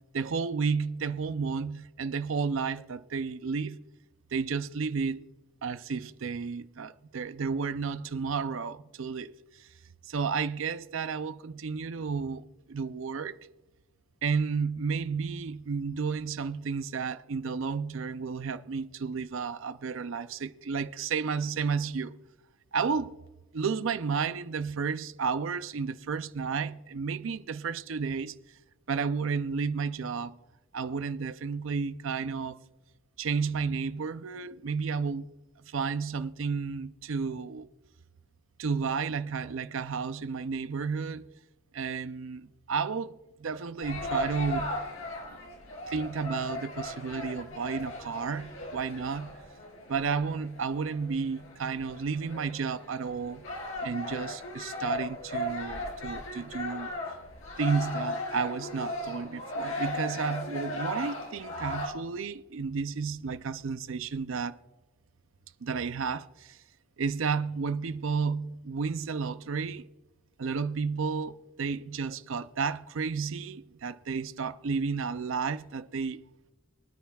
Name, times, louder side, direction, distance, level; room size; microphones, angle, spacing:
voice 1, 0.1-3.8 4.3-5.3 5.6-9.7 10.1-13.4 14.2-22.1 22.7-23.2 23.5-28.3 28.9-30.4 30.7-32.6 33.2-37.7 38.6-41.3 41.7-43.1 43.4-44.8 45.3-45.4 45.9-49.4 49.9-53.5 53.8-56.9 57.6-64.6 65.6-66.6 67.0-69.9 70.4-76.2, right 5 dB, 70° right, 0.5 m, -32 dB
sound 1, 43.8-61.9, left 1 dB, 80° left, 3.3 m, -37 dB
24.5 x 9.2 x 2.3 m
head